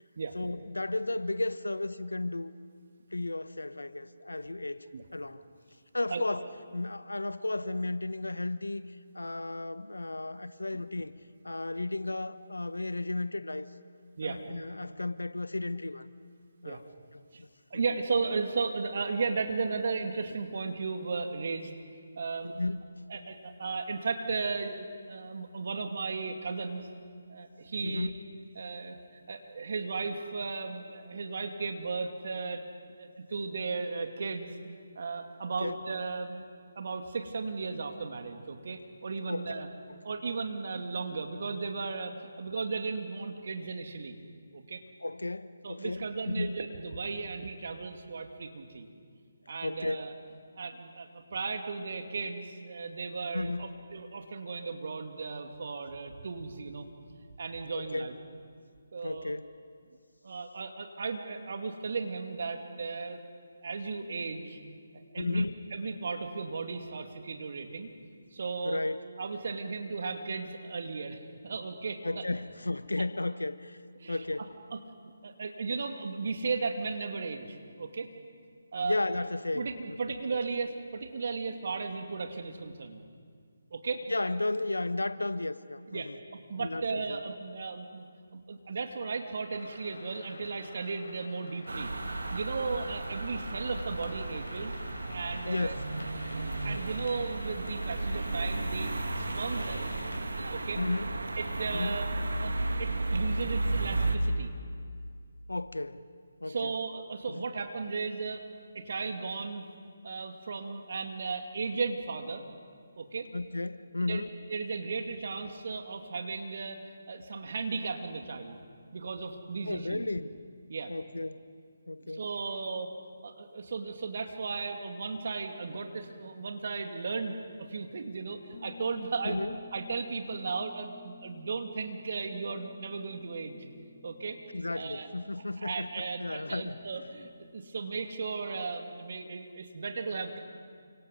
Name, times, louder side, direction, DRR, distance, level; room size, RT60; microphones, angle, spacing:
voice 1, 0.3-2.5 3.1-4.9 5.1-5.4 5.9-11.2 11.4-13.7 14.2-16.1 16.6-16.8 17.4-17.5 17.7-17.8 22.4-22.9 27.8-28.2 35.6-35.8 39.3-39.6 39.9-40.0 45.0-46.6 49.6-50.0 53.3-53.8 57.7-58.1 59.0-59.6 65.2-65.5 68.6-69.0 72.0-73.8 74.1-74.5 78.8-80.0 84.1-86.2 86.6-87.2 95.4-95.8 100.7-101.1 101.7-101.9 105.5-106.1 106.4-106.7 107.3-107.5 113.3-114.3 119.7-120.3 120.9-121.5 121.9-122.2 129.2-129.6 134.5-136.8, left 2 dB, 85° left, 14 dB, 1.1 m, -34 dB
voice 2, 17.7-21.7 22.2-22.5 23.1-26.9 27.3-28.1 28.5-32.6 33.0-34.5 34.9-36.4 36.8-39.7 40.0-44.2 44.5-44.8 45.6-48.9 49.5-50.1 50.6-56.9 57.4-58.1 58.9-59.3 60.2-63.2 63.6-64.6 65.1-65.4 65.7-67.9 68.3-68.8 69.2-72.3 73.0-73.1 73.9-74.8 75.2-78.1 78.7-79.0 79.5-83.0 83.7-84.0 85.9-88.0 88.3-91.9 92.3-94.7 95.1-95.8 96.6-99.9 100.5-100.9 101.4-104.5 106.4-108.5 108.7-109.6 110.0-112.5 113.0-113.3 114.1-116.8 117.1-118.6 118.9-120.1 120.7-121.0 122.0-122.9 123.2-129.4 129.7-133.7 134.0-135.1 135.4-140.4, right 4 dB, 55° right, 5 dB, 2.5 m, -35 dB
sound 1, 89.5-100.2, left 2 dB, 65° left, 3.8 m, -49 dB
sound 2, 91.7-104.2, right 2 dB, 70° right, 2.2 m, -34 dB
Bass guitar, 128.5-138.2, left 5 dB, 30° left, 6.1 m, -56 dB
29.5 x 26.0 x 5.4 m, 2.1 s
figure-of-eight pair, 150°, 0 cm